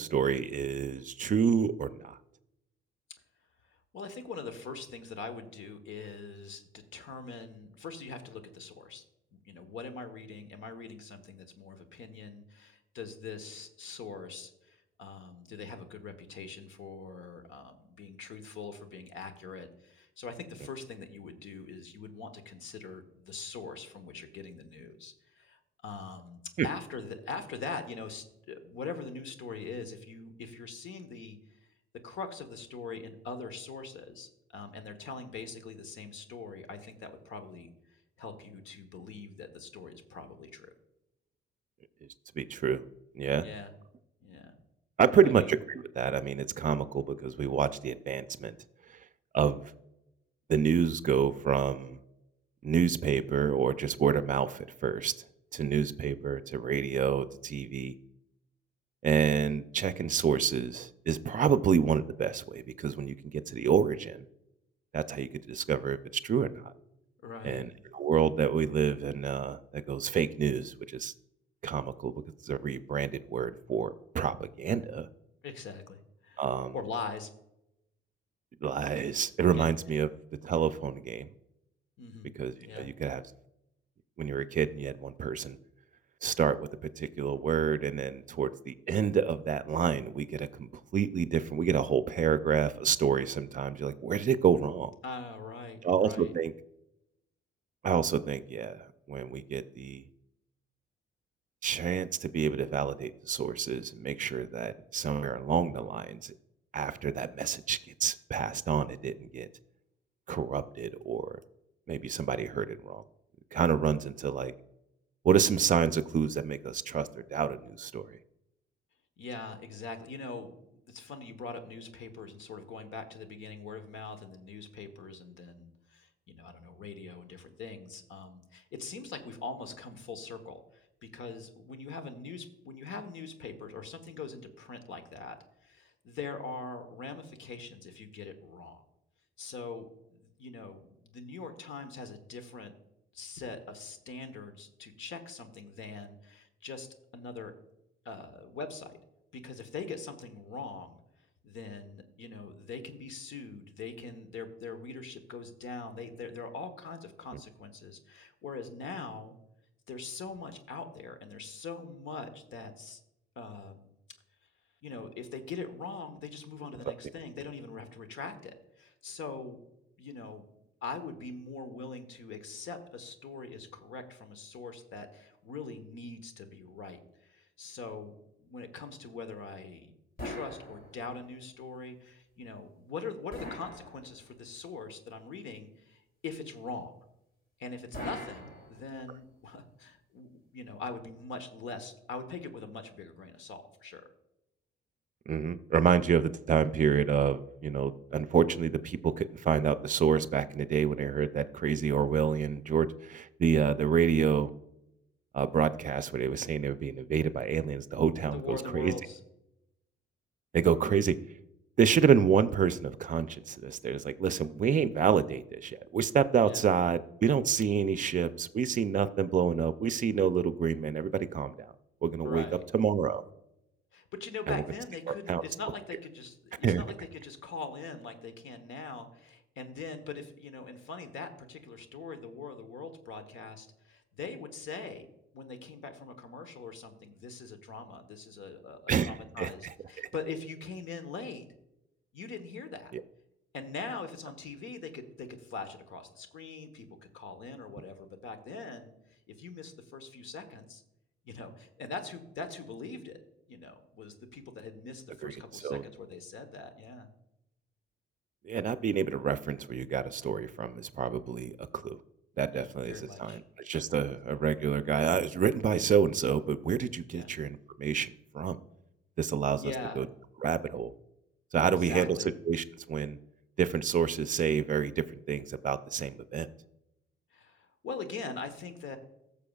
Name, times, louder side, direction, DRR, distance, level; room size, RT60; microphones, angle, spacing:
voice 1, 0.0-2.2 26.6-26.7 42.4-42.8 43.1-43.4 45.0-45.6 46.0-48.5 49.3-49.6 50.5-52.0 52.6-55.1 55.5-57.9 59.0-64.2 64.9-66.0 66.2-66.6 67.4-71.1 71.6-72.1 72.4-75.1 76.4-76.7 78.6-80.1 80.4-81.3 82.4-83.2 84.2-85.6 86.2-86.7 87.0-94.9 95.8-96.5 97.8-100.0 101.6-106.3 106.7-109.5 110.3-111.4 111.9-113.0 113.5-114.5 115.2-118.1 195.3-204.5 205.3-208.9 210.5-211.1 211.8-221.7 222.0-222.4 222.7-223.2 224.5-224.6 225.3-225.4 226.6-226.8 238.9-240.1 242.9-243.0 255.2-255.8 258.4-262.0 262.4-263.4 263.6-268.6 269.2-269.6 270.0-270.1 270.4-270.9 271.5-272.2 272.5-273.2 273.6-276.5, right 7 dB, 40° right, 15 dB, 0.5 m, -28 dB
voice 2, 3.9-9.0 9.3-31.4 32.0-37.7 38.2-40.7 43.4-43.7 44.2-44.5 45.2-45.5 67.2-67.7 75.4-76.4 76.7-77.3 79.5-79.7 82.0-82.3 82.6-82.9 95.0-96.3 119.2-120.5 120.9-135.4 135.6-138.8 139.4-139.9 140.2-142.7 143.1-146.9 147.1-147.5 148.0-149.0 149.3-151.0 151.4-159.4 159.9-163.0 163.4-163.9 164.8-169.6 170.0-170.5 170.8-179.9 180.2-186.9 187.6-194.0 208.3-209.2 216.4-216.6 222.2-222.6 223.9-226.9 227.2-235.1 235.3-241.5 242.1-242.9 243.5-246.9 247.1-248.9 249.4-250.8 251.2-253.2 253.5-257.1 262.5-263.4 267.1-267.3 269.6-270.0 271.8-272.3 277.3-279.0, left 4 dB, 75° left, 10 dB, 1.2 m, -42 dB
sound 1, 180.2-181.4 183.3-184.5 187.9-189.2, left 1 dB, 50° left, 3.1 m, -42 dB
15.0 x 6.7 x 2.4 m, 0.84 s
cardioid pair, 90°, 20 cm